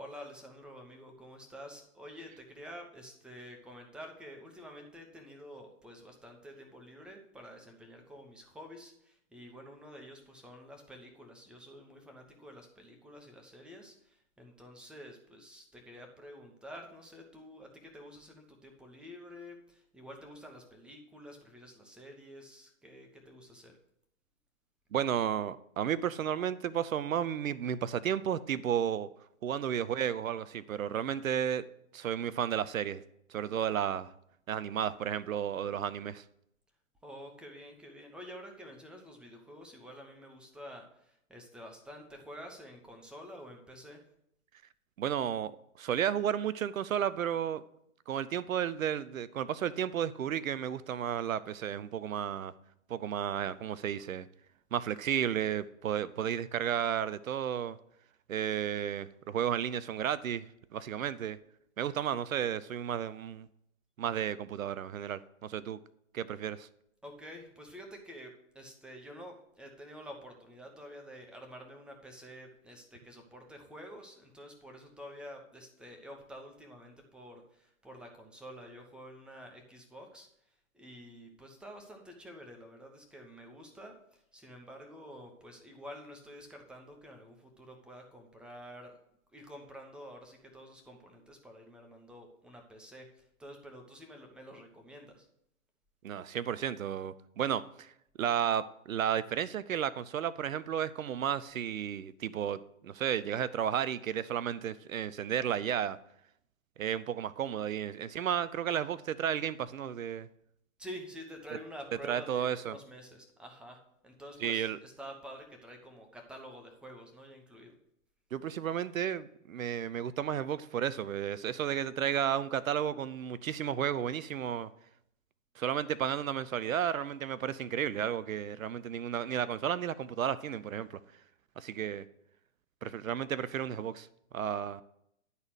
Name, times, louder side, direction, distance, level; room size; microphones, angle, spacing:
voice 1, 0.0-23.7 37.0-44.0 67.0-80.3 80.7-89.0 89.3-95.3 110.8-113.8 114.0-117.7, equal, ahead, 1.0 m, -49 dB
voice 2, 24.9-29.1 29.4-31.6 31.9-33.0 33.3-34.1 34.5-36.2 45.0-47.6 48.1-52.5 52.9-54.3 54.7-57.8 58.3-60.5 60.7-61.4 61.8-63.5 64.0-65.8 66.1-66.7 96.0-97.9 98.2-106.0 106.8-110.3 112.1-112.8 114.4-114.8 118.3-124.7 125.6-131.0 131.6-132.0 132.8-134.1 134.3-134.8, right 9 dB, 75° right, 0.6 m, -33 dB
11.0 x 4.2 x 7.8 m
hypercardioid pair, 125°, 41 cm